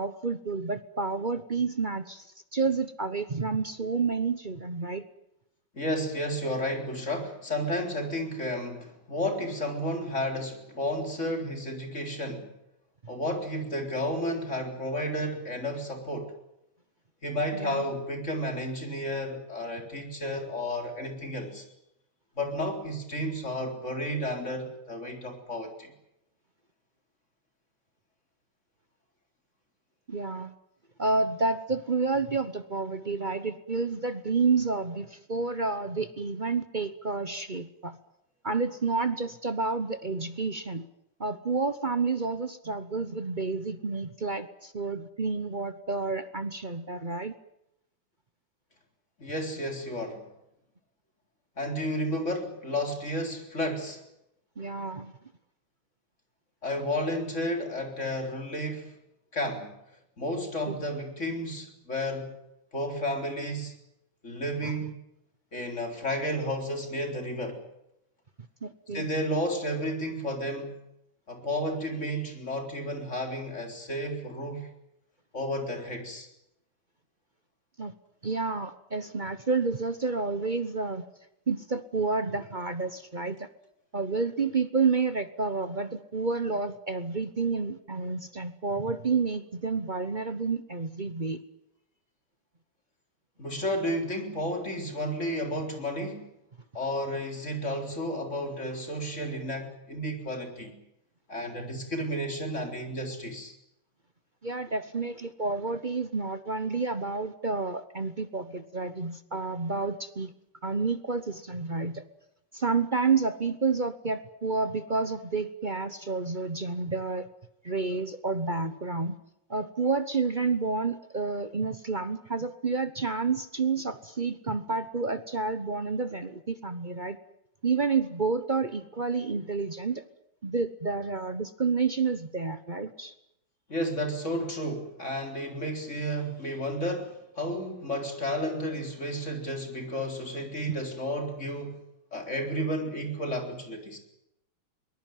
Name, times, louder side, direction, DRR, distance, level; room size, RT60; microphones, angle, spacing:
voice 1, 0.0-2.3 2.5-5.0 17.5-17.8 30.1-30.5 31.0-38.0 38.4-40.9 41.2-47.3 54.6-55.1 60.7-60.8 64.6-64.7 68.6-69.1 77.8-77.9 78.2-81.0 81.5-83.5 83.9-91.4 104.4-110.3 110.6-112.0 112.5-117.3 117.6-119.2 119.5-127.2 127.6-130.0 130.4-133.1, right 4 dB, 40° right, 11 dB, 0.7 m, -29 dB
voice 2, 5.7-12.5 13.1-16.3 17.2-21.6 22.4-25.9 49.2-50.2 51.6-54.0 56.6-59.0 59.3-59.7 60.2-62.3 62.7-63.7 64.2-65.0 65.5-67.6 68.9-70.7 71.3-74.7 75.3-76.3 93.4-96.2 96.7-100.8 101.3-103.5 133.7-141.8 142.1-144.0, equal, 35° left, 3 dB, 4.3 m, -32 dB
22.5 x 20.0 x 9.3 m, 0.82 s
omnidirectional pair, 2.3 m